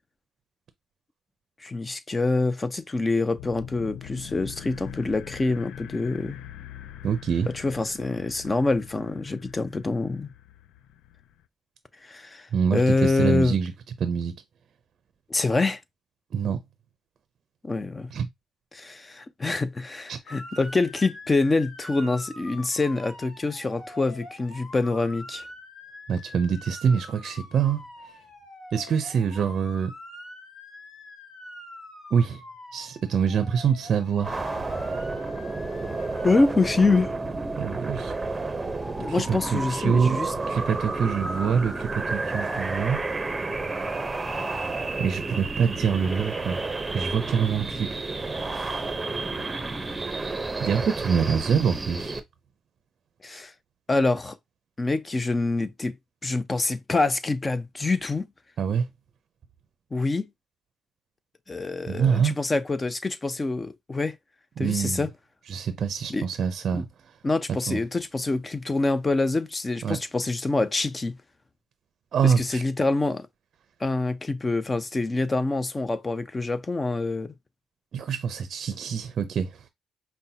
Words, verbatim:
Juniska, enfin tu sais tous les rappeurs un peu plus, heu, street, un peu de la crime, un peu de bah, OK. tu vois, enfin c'est c'est normal, enfin j'habitais un peu dans Moi, je détestais la Heu musique, j'écoutais pas de musique. C'est vrai? Non. Ouais, ouais. Dans quel clip PNL tourne un s une scène à Tokyo sur un toit avec une vue panoramique? Bah, tu vas me détester, mais je crois que je sais pas, hein. Est-ce que c'est genre, heu Oui, c attends, mais j'ai l'impression de savoir. Ouais, possible. Alors oui. Moi je Clip à pense que je sais, mais j'ai Tokyo, juste clip à Tokyo, je vois, le clip à Tokyo, je vois. Mais je pourrais pas te dire le nom, quoi. Mais je vois carrément le clip. Il est un peu tourné à la zeub, en plus. Alors, mec, je n'étais je ne pensais pas à ce clip-là du tout. Ah ouais? Oui. Moi, Heu, tu hein. pensais à quoi toi? Est-ce que tu pensais au ouais, tu as vu, c'est Mmh, ça. je sais pas si je Mais pensais à ça. non, tu Attends. pensais toi tu pensais au clip tourné un peu à la zeub, tu sais, je pense Ouais. que tu pensais justement à Cheeky. Parce Oh que c'est pu littéralement un clip, heu, enfin c'était littéralement un son en rapport avec le Japon, hein, heu Du coup, je pense à Cheeky, OK.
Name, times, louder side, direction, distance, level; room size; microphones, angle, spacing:
voice 1, 1.6-6.4 7.5-10.3 12.0-13.6 15.3-15.8 17.6-18.1 18.7-25.5 36.2-37.1 39.0-40.3 48.5-48.7 53.2-53.5 53.9-54.4 54.8-55.9 56.2-58.3 59.9-60.3 61.5-64.1 64.6-65.1 66.1-66.3 66.7-66.8 67.2-71.1 72.2-73.3 73.8-77.3, left 3 dB, 25° left, 0.5 m, -26 dB
sound 1, 3.4-11.5, left 10 dB, 90° left, 0.3 m, -43 dB
voice 2, 7.0-7.5 12.5-13.7 14.0-14.4 16.3-16.6 18.1-18.3 20.1-20.2 26.1-27.8 28.7-29.9 32.1-32.4 32.7-34.4 37.6-38.1 39.1-40.2 40.5-43.0 45.0-46.6 46.9-48.0 50.6-52.1 58.6-58.9 61.9-62.3 64.6-65.1 65.5-66.9 67.7-67.8 69.8-70.0 72.1-72.6 77.9-79.6, right 7 dB, 60° right, 0.5 m, -25 dB
Motor vehicle (road) / Siren, 20.3-36.5, left 1 dB, 60° left, 1.3 m, -44 dB
sound 2, 34.2-52.2, right 3 dB, 20° right, 0.7 m, -31 dB
5.4 x 2.1 x 2.8 m
cardioid pair, 90°, 0 cm